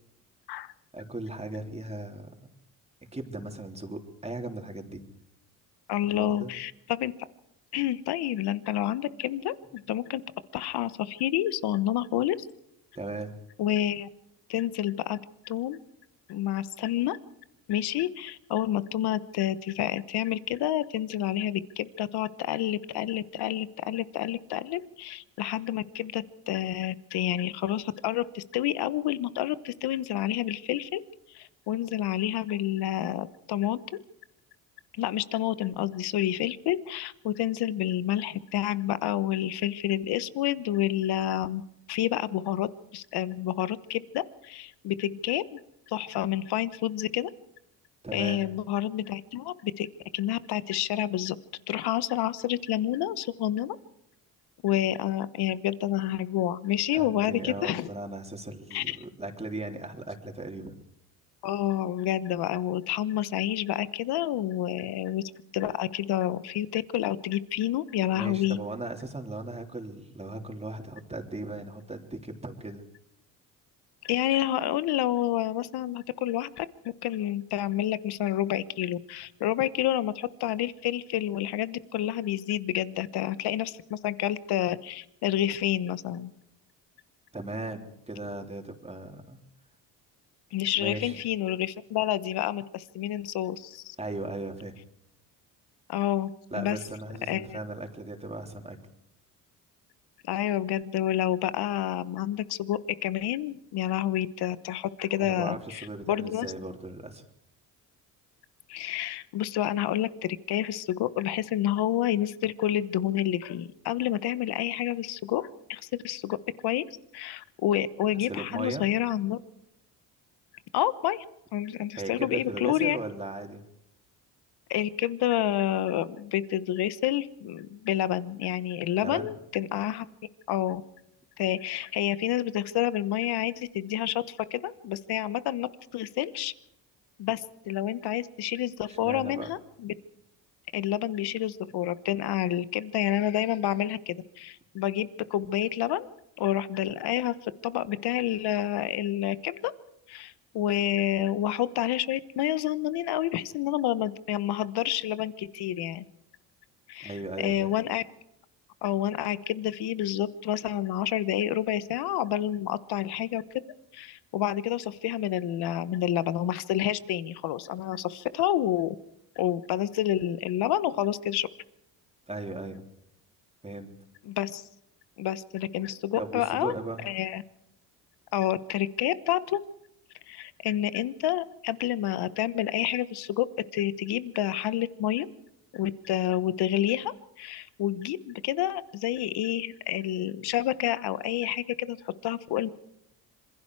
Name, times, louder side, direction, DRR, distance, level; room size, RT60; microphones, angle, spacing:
voice 1, 0.9-2.5 3.1-5.0 6.1-6.5 13.0-13.3 48.0-48.4 56.9-60.7 68.1-72.8 87.3-89.4 90.8-91.2 94.0-94.8 96.5-98.8 105.2-107.3 118.2-118.9 121.9-123.6 129.0-129.3 138.9-139.5 157.0-157.7 172.3-172.8 173.6-173.9 176.2-177.0, right 2 dB, 15° right, 3 dB, 3.5 m, -37 dB
voice 2, 5.9-7.1 7.7-10.2 10.5-12.4 13.6-14.1 14.5-15.2 15.4-15.8 16.3-17.2 17.7-31.0 31.3-33.8 35.0-41.6 41.9-45.6 45.9-47.3 48.1-49.9 50.1-51.4 51.7-53.8 54.6-57.9 58.7-59.0 61.4-65.2 65.5-68.6 74.0-76.7 77.0-86.3 90.5-94.0 95.9-96.8 97.3-97.6 100.2-106.5 108.7-116.4 116.6-116.8 117.1-119.4 120.7-121.2 121.5-123.0 124.7-130.0 130.5-130.8 131.4-136.5 137.2-139.9 140.7-146.1 146.4-149.7 150.1-156.0 156.9-158.0 158.8-163.4 163.9-168.9 169.4-171.5 174.3-174.6 175.2-176.7 177.0-177.4 178.3-179.6 180.3-183.5 183.7-185.3 185.7-192.7, left 12 dB, 70° left, 15 dB, 1.2 m, -29 dB
26.5 x 22.0 x 4.8 m, 0.78 s
supercardioid pair, 80°, 40 cm